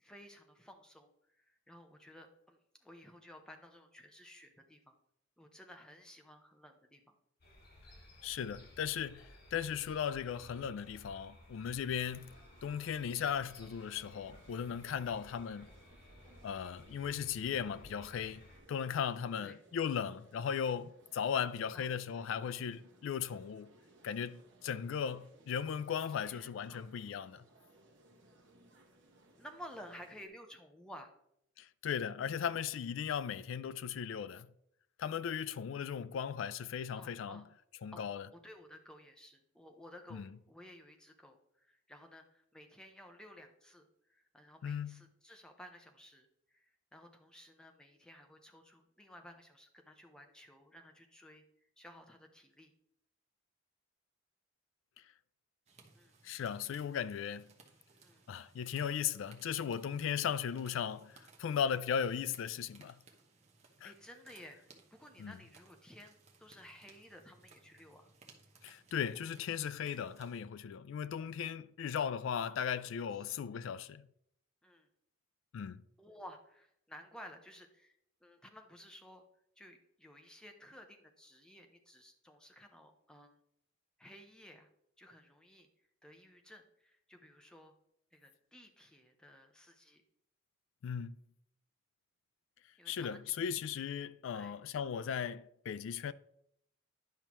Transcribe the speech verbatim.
非常的放松。然后我觉得，嗯，我以后就要搬到这种全是雪的地方，我真的很喜欢很冷的地方。是的，但是但是说到这个很冷的地方，我们这边冬天零下二十多度的时候，我都能看到他们，呃，因为是极夜嘛，比较黑，都能看到他们对，又冷，然后又早晚比较黑的时候还会去遛宠物，感觉整个人文关怀就是完全天呐，不一样的。那么冷还可以遛宠物啊？对的，而且他们是一定要每天都出去遛的，他们对于宠物的这种关怀是非常非常嗯嗯，崇高哦，我的。对我的狗也是，我我的狗嗯我也有一只狗，然后呢，每天要遛两次，呃，然后每一嗯，次至少半个小时，然后同时呢，每一天还会抽出另外半个小时跟它去玩球，让它去追，消耗它的体力。嗯是啊，所以我感觉嗯，啊也挺有意思的，这是我冬天上学路上碰到的比较有意思的事情吧。哎，真的耶。不过你那里如果天都是黑的，它们也去遛啊？对，就是天是黑的，他们也会去遛，因为冬天日照的话大概只有四五个小时。嗯。嗯，哇，难怪了，就是，嗯，他们不是说就有一些特定的职业，你只是总是看到，嗯，黑夜啊，就很容易得抑郁症。就比如说那个地铁的司机，嗯。因为是的，他们就所以其实，呃，对，像我在北极圈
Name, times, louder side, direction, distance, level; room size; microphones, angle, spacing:
voice 1, 0.0-5.0 5.4-7.1 17.2-17.3 19.4-19.6 21.7-21.9 26.1-26.9 29.4-31.1 36.9-37.5 37.9-52.7 55.9-56.2 58.0-58.3 63.8-68.1 74.6-74.9 76.0-77.9 78.2-79.2 79.6-83.4 84.0-84.7 85.0-85.7 86.0-87.7 88.1-90.0 92.8-93.2 94.3-94.5, equal, 5° left, 0.7 m, -55 dB
sound 1, 7.4-18.6, left 1 dB, 50° left, 2.4 m, -58 dB
voice 2, 8.2-12.3 12.6-15.7 16.4-23.7 24.0-27.4 31.6-34.5 35.0-37.4 37.8-38.3 40.1-40.3 44.6-45.0 56.2-57.5 58.3-63.0 63.8-63.9 65.2-65.3 68.6-74.1 75.5-75.8 90.8-91.2 92.9-96.1, left 7 dB, 70° left, 0.3 m, -37 dB
sound 2, 11.4-30.3, right 1 dB, 60° right, 1.2 m, -64 dB
sound 3, 55.7-70.4, right 4 dB, 35° right, 0.9 m, -63 dB
10.5 x 5.5 x 3.0 m
head